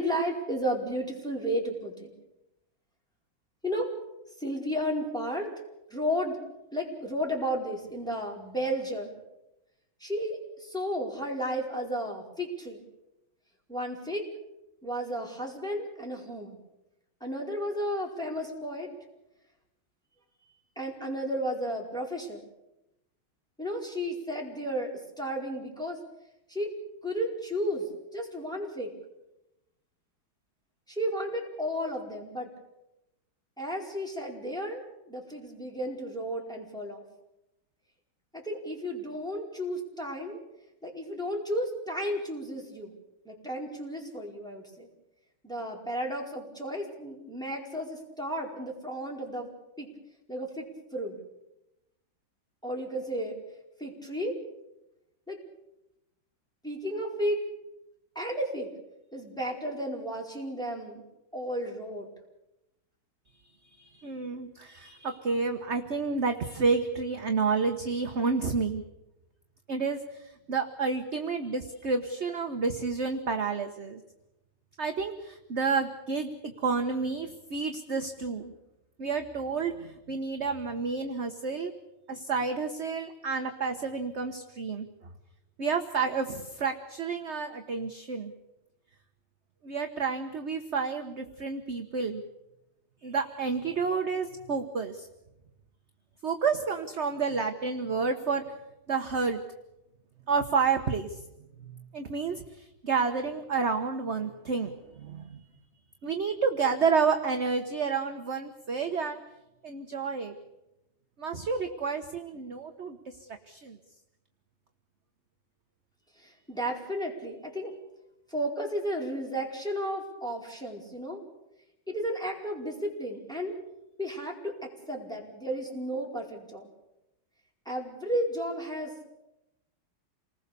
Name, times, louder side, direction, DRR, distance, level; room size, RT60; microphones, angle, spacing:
voice 1, 0.0-2.1 3.6-3.9 4.4-5.5 5.9-6.4 6.7-9.1 10.0-12.8 13.7-14.2 14.8-16.6 17.2-18.9 20.8-22.4 23.6-26.0 26.5-26.7 27.0-27.9 28.1-28.9 30.9-32.5 33.6-34.8 35.1-37.0 38.3-40.4 40.8-42.9 43.2-44.9 45.4-49.5 49.8-49.9 50.3-51.2 52.6-53.4 53.8-54.3 55.3-55.4 56.6-57.4 58.1-58.7 59.1-61.0 61.3-62.1 116.2-117.7 118.3-121.2 121.9-123.6 124.0-126.7 127.6-128.9, equal, ahead, -2 dB, 4.8 m, -33 dB
voice 2, 63.8-68.8 69.7-74.0 74.8-76.3 76.6-78.5 79.0-81.7 82.1-84.9 85.6-88.3 89.6-92.2 93.0-95.1 96.2-98.4 98.9-99.4 100.3-101.3 101.9-105.4 106.0-109.2 109.6-110.3 111.2-113.8, right 5 dB, 40° right, 6 dB, 1.3 m, -30 dB
28.5 x 20.0 x 6.9 m, 0.93 s
omnidirectional pair, 2.2 m